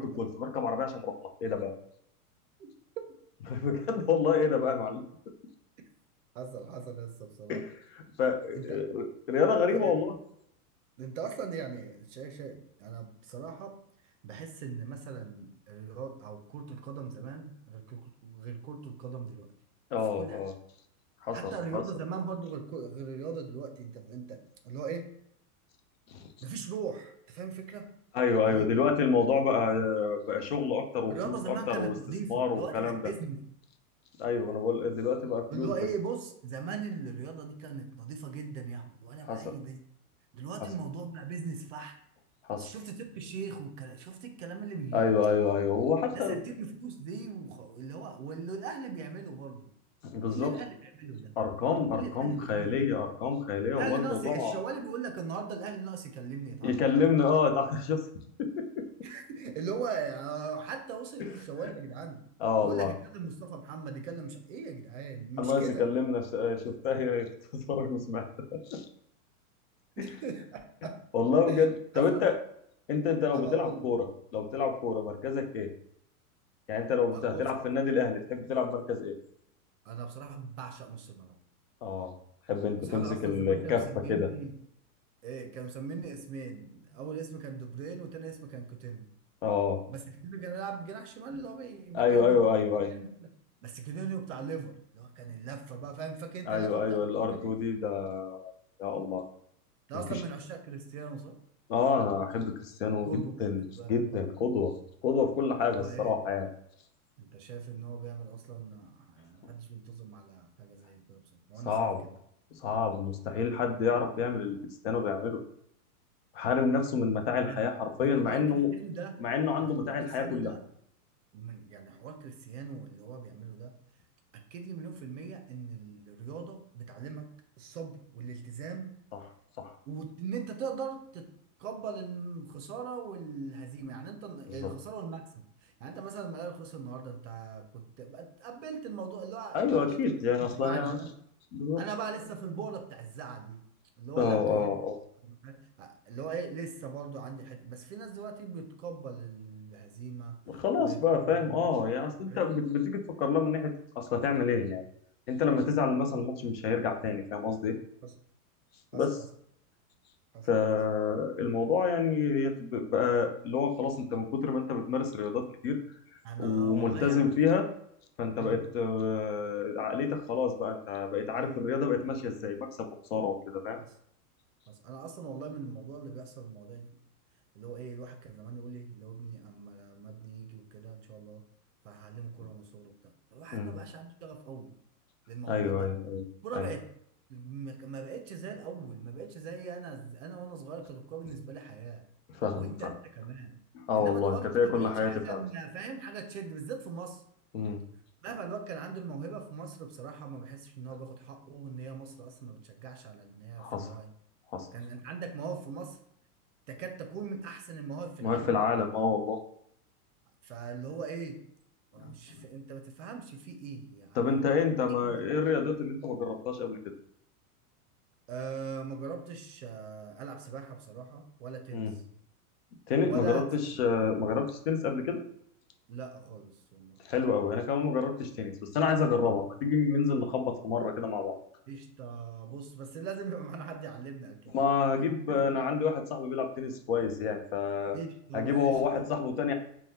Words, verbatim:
الفل بركب عربيه عشان اروحها، ايه ده بقى؟ بجد والله ايه ده بقى يا معلم؟ حصل حصل لسه بصراحة. ف انت رياضه غريبه والله. انت اصلا يعني شيء شيء انا بصراحه بحس ان مثلا الرياض او كره القدم زمان غير كرة- غير كره القدم دلوقتي. اه مفهومهاش. اه حتى حصل الرياضه حصل. زمان برضو غير كو- غير الرياضه دلوقتي. انت انت اللي هو ايه، مفيش روح. انت فاهم الفكره؟ ايوه ايوه الرياضه دلوقتي الموضوع بقى بقى شغل اكتر الرياضه وفلوس زمان اكتر كانت نظيفه، واستثمار دلوقتي والكلام بقت ده. بيزنس. ايوه انا بقول دلوقتي بقى اللي فلوس هو ايه، بس. بص زمان الرياضه دي كانت نظيفه جدا يعني، ولا بقى اي حصل بيزنس. دلوقتي حصل الموضوع بقى بيزنس فحت. حصل. شفت تركي الشيخ والكلام، شفت الكلام اللي بي ايوه ايوه ايوه الناس اللي وحتى بتدي فلوس دي وخ... اللي هو واللي الاهلي بيعمله برضه. ايه اللي الاهلي بالظبط. بيعمله ده؟ ارقام ايه اللي ارقام الاهلي بيعمله ده؟ خياليه ارقام خياليه والله الاهلي ناقص الموضوع. الشوالي بيقول لك النهارده الاهلي ناقص يكلمني يتعاقد معايا. يكلمني اه ده شوف. اللي هو آه، حتى وصل الشوالي يا جدعان. اه يقول لك والله. يكلم مصطفى محمد، يكلم مش ايه يا جدعان، مش الناس كده. يكلمنا ش- شفتها هي بتتفرج وسمعت. والله بجد. طب انت انت انت لو اه بتلعب قول. كوره لو بتلعب كوره مركزك ايه؟ يعني انت لو بت- بص، هتلعب في النادي الاهلي تحب تلعب مركز ايه؟ انا بصراحه بعشق نص الملعب. اه تحب انت صاحبي تمسك اصلا زمان كان الكفه كده. مسميني ايه، كان مسميني اسمين، اول اسم كان دوبرين وتاني اسم كان كوتينيو. اه بس كوتينيو كان بيلعب جناح شمال اللي هو بي- ايوه بيجري ايوه ايوه ايوه وبيعمل كده. بس كوتينيو بتاع الليفر اللي هو كان اللفه بقى، فاهم؟ فاكر انت اللفه ايوه ايوه بتاعت الار اتنين اتنين دي؟ دي ده. يا الله. انت اصلا من مفيش. عشاق كريستيانو صح؟ اه انا بحب كريستيانو قدوه جدا بالنسبه لك جدا، بقى. قدوه قدوه في كل حاجه اللي هو الصراحه ايه، يعني. انت شايف ان هو بيعمل اصلا، يعني محدش بينتظم على حاجه زي كده بصراحه، وانا شايف كده. صعب صعب مستحيل حد يعرف يعمل اللي كريستيانو بيعمله. حارم نفسه من متاع الحياه حرفيا مع وحوار انه كريستيانو ده، مع انه عنده وحوار متاع الحياه كريستيانو كلها. ده من يعني حوار كريستيانو اللي هو بيعمله ده اكد لي مليون في المية ان الرياضة بتعلمك الصبر والالتزام، صح صح. وان انت تقدر تتقبل الخسارة والهزيمة. يعني انت بالظبط. الخسارة والمكسب. يعني انت مثلا لما الاهلي خسر النهارده، انت كنت قبلت الموضوع اللي هو ايوه ماشي اكيد يعني اصلا يعني. عادي. انا بالظبط. بقى لسه في البؤرة بتاع الزعل دي، اللي اه هو لا اه ايه، اه اللي هو ايه، لسه برضو عندي حته. بس في ناس دلوقتي بتقبل الهزيمه خلاص بقى وتقبل فاهم اه يعني اصل انت إيه؟ بت- بتيجي تفكر لها من ناحيه اصل هتعمل ايه يعني. انت لما تزعل مثلا الماتش مش هيرجع تاني، فاهم قصدي ايه؟ حصل حصل بس. حصل حصل حصل فالموضوع يعني بقى اللي هو خلاص انت من كتر ما انت بتمارس رياضات كتير انا والله وملتزم يعني. فيها. فانت بقيت مم. آه، عقليتك خلاص بقى انت بقيت عارف الرياضه بقت ماشيه ازاي مكسب وخساره وكده فاهم. حصل حصل انا اصلا والله من الموضوع اللي بيحصل، المواضيع دي اللي هو ايه، الواحد كان زمان يقول لي لو ابني اما لما ابني يجي وكده ان شاء الله فهعلمه كوره من صغره وبتاع. الواحد ما بقاش امم عنده شغف قوي للموضوع ايوه ده. ايوه الكوره ايوه بقت ما ما بقتش زي الاول، ما بقتش زي انا انا وانا صغير كانت الكوره بالنسبه لي حياه، فاهم وانت انت فاهم. كمان. اه انما والله كانت دلوقتي هي ما كل بقتش حياتي حاجه فعلا. فاهم، حاجه تشد بالذات في مصر. امم مهما الواد كان عنده الموهبه في مصر بصراحه ما بحسش ان هو بياخد حقه، وان هي مصر اصلا ما بتشجعش على ان هي في اللي حصل هو حصل. كان انت عندك مواهب في مصر تكاد تكون من احسن المواهب في ما هي في العالم. العالم اه والله. فاللي هو ايه، مش ف... انت ما تفهمش فيه ايه طب انت يعني. ايه انت ما ايه الرياضات اللي انت ما جربتهاش قبل كده؟ أه ما جربتش آه، العب سباحه بصراحه، ولا تنس، امم تنس ما ولا جربتش تنس. آه، ما جربتش تنس قبل كده؟ لا خالص والله. حلو قوي انا كمان ما جربتش تنس بس انا عايز اجربها، ما تيجي ننزل نخبط في مره كده مع بعض. قشطة. بص بس لازم يبقى معانا حد يعلمنا اكيد. ما اجيب انا عندي واحد صاحبي بيلعب تنس كويس يعني قشطة فهجيبه هو واحد ماشي. صاحبه تاني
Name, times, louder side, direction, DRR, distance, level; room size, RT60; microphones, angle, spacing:
voice 1, 0.0-1.7 3.5-5.0 7.5-7.8 8.2-10.1 19.9-20.5 21.2-21.8 26.1-26.3 28.1-31.9 32.3-33.0 34.2-35.7 39.3-39.6 42.5-42.7 44.9-46.4 50.0-50.5 51.4-54.5 56.6-58.0 58.4-58.9 61.2-61.3 62.4-62.9 65.4-68.8 70.0-70.1 71.1-72.4 72.9-74.1 74.3-75.7 76.7-79.1 81.8-82.2 82.5-84.3 89.4-89.8 91.9-92.9 96.5-98.5 98.8-99.3 101.7-103.6 103.9-104.8 105.0-106.5 111.6-112.0 112.5-114.6 114.8-115.4 116.3-118.7 119.2-120.5 129.6-129.7 134.5-134.7 139.5-141.0 141.5-141.8 144.2-145.0 150.5-154.8 155.3-157.8 158.9-159.2 160.5-165.8 166.4-167.7 168.2-173.8 183.5-183.7 185.5-186.2 186.6-186.7 192.3-192.6 193.7-195.4 197.5-197.8 203.6-203.9 204.5-204.7 208.2-209.4 212.0-212.4 214.2-216.8 221.7-221.9 222.9-225.2 227.1-231.4 234.5-238.0 238.3-239.5, left 6 dB, 45° left, 5 dB, 0.4 m, -28 dB
voice 2, 6.3-7.6 8.5-8.8 9.7-9.9 11.0-13.8 14.2-19.5 20.2-20.4 21.3-25.1 26.4-27.9 28.5-28.7 31.1-33.4 35.5-39.8 40.3-42.0 42.6-45.1 46.1-49.8 50.3-51.4 51.9-52.9 53.7-57.1 59.0-62.2 62.6-65.9 70.0-71.0 71.5-71.7 71.9-72.3 73.3-73.9 77.1-77.4 79.8-81.4 82.8-84.5 85.2-89.1 89.9-92.4 92.9-93.3 93.6-97.6 99.9-101.4 103.0-104.1 105.8-106.2 107.2-112.2 117.5-117.7 118.0-119.2 119.6-120.6 121.3-123.8 124.3-129.0 129.9-131.3 131.6-140.1 140.4-141.1 141.7-143.6 144.0-144.7 145.2-150.4 150.8-151.6 152.3-152.5 158.0-158.2 158.9-159.3 160.3-160.5 166.2-167.5 168.4-168.6 171.3-171.7 173.8-173.9 174.7-176.9 177.5-181.4 181.8-184.7 185.3-185.9 186.4-186.9 187.3-192.0 192.5-193.6 193.9-197.2 198.2-204.1 204.7-206.0 206.7-208.7 210.4-211.4 211.9-214.4 215.0-215.2 218.3-222.0 223.0-223.5 223.7-223.8 225.9-227.0 231.7-234.6 235.0-235.6 237.9-239.1, right 6 dB, 55° right, 7 dB, 0.6 m, -40 dB
2.7 x 2.2 x 3.4 m, 0.68 s
supercardioid pair, 155°, 45 cm